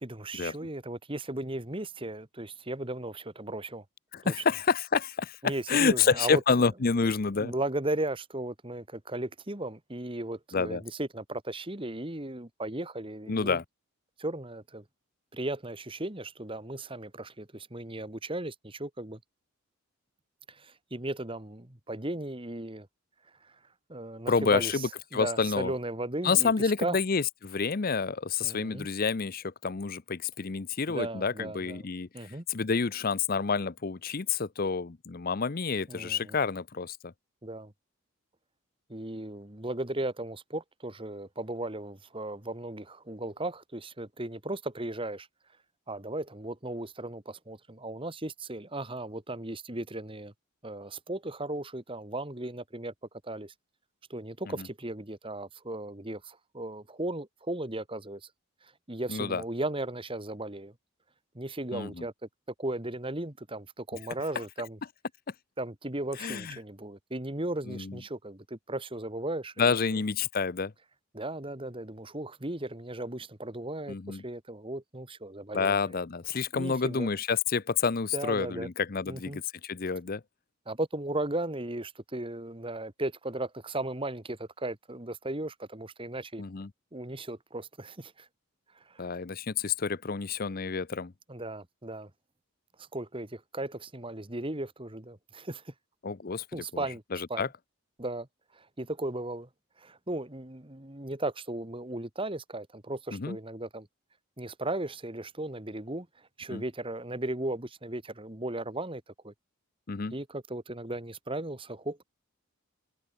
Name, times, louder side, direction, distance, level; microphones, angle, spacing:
voice 1, 0.0-3.8 4.2-4.3 5.4-6.4 7.0-7.1 7.4-13.6 14.2-14.8 15.3-19.2 20.5-22.9 23.4-23.6 23.9-27.0 28.4-28.9 30.9-31.9 32.1-32.4 35.9-36.3 37.4-37.7 38.9-45.3 45.9-50.3 50.6-52.9 53.2-53.5 54.1-58.2 58.9-60.7 61.4-62.1 62.6-64.8 65.6-70.0 71.1-75.9 76.5-77.1 78.1-78.7 79.1-79.4 80.7-86.4 86.9-88.3 88.9-89.1 91.3-92.1 92.8-95.7 96.5-97.0 97.3-97.5 98.0-98.3 98.5-99.5 99.8-103.9 104.4-106.1 106.4-109.3 110.1-112.0, right 1 dB, 25° right, 1.9 m, -36 dB
voice 2, 4.1-7.5 10.5-10.8 13.3-13.6 24.3-25.7 26.2-32.1 32.5-37.1 54.6-54.7 59.1-59.4 61.7-62.1 66.2-66.6 67.7-68.0 69.6-70.7 73.9-74.2 75.5-80.2 86.4-86.7 89.0-91.1 96.0-96.9 97.1-97.5 103.1-103.4 106.5-106.6 109.9-110.1, left 5 dB, 40° left, 0.6 m, -29 dB
head